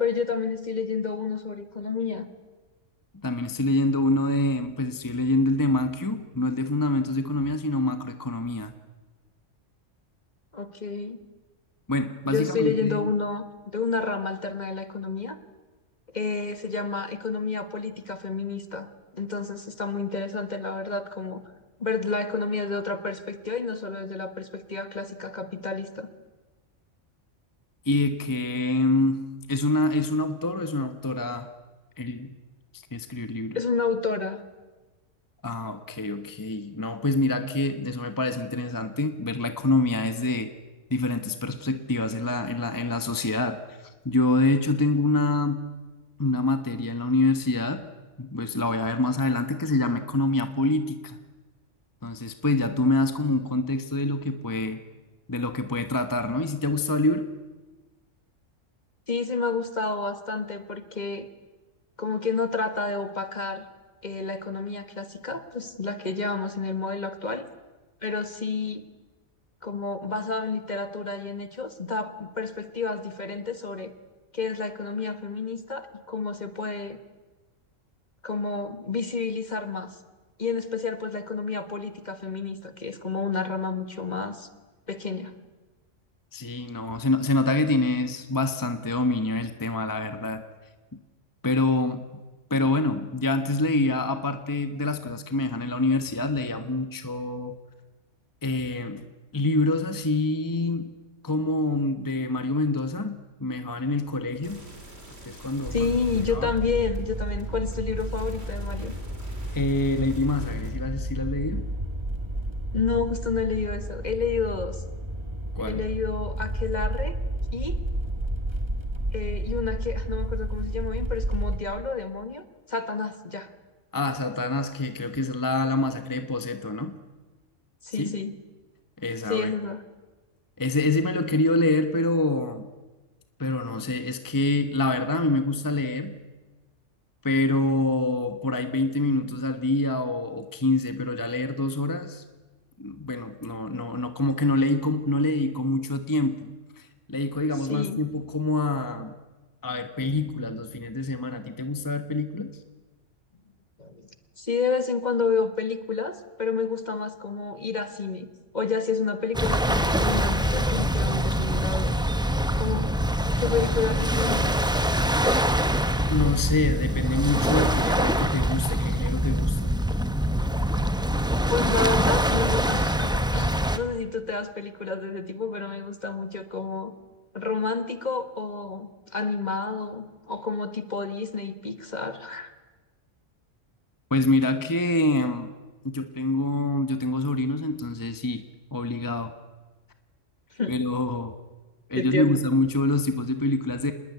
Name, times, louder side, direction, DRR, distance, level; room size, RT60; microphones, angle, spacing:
voice 1, 0.0-2.3 10.5-11.2 12.3-13.4 13.7-15.4 16.1-21.4 21.8-26.1 33.5-34.4 59.1-61.3 62.0-63.6 64.0-67.5 68.0-68.8 69.6-73.9 74.3-77.0 78.2-80.0 80.4-84.5 84.9-85.3 105.7-108.9 112.7-114.8 115.7-117.2 117.5-117.8 119.1-123.5 127.8-128.3 129.3-129.8 147.7-148.0 153.8-154.1 154.4-158.3 158.5-161.9 162.6-162.9 163.4-164.6 171.5-176.9 177.3-182.5 190.5-190.8 191.9-192.4, left 4 dB, 35° left, 10 dB, 1.6 m, -30 dB
voice 2, 3.2-8.7 11.9-13.1 27.9-31.5 32.0-32.3 32.9-33.6 35.4-40.5 40.9-43.6 44.0-45.7 46.2-47.9 48.2-51.2 52.0-54.8 55.3-57.2 86.3-90.4 91.4-92.1 92.5-97.6 98.4-99.0 99.3-100.9 101.2-104.6 105.2-105.9 106.3-106.5 109.5-111.6 115.5-115.8 123.9-127.0 128.0-128.1 129.0-129.5 130.6-132.7 133.4-136.1 137.2-142.2 142.8-146.5 147.1-149.1 149.6-152.6 166.1-169.7 184.1-185.5 185.8-188.4 188.7-189.3 190.7-191.3 191.9-193.9, left 2 dB, 15° left, 9 dB, 1.1 m, -26 dB
sound 1, 104.4-110.7, right 1 dB, 55° right, 5.2 m, -46 dB
sound 2, 105.7-121.6, right 1 dB, 20° right, 2.3 m, -31 dB
sound 3, 159.3-173.8, equal, 5° right, 0.9 m, -24 dB
26.0 x 20.5 x 9.5 m, 1.2 s
omnidirectional pair, 1.3 m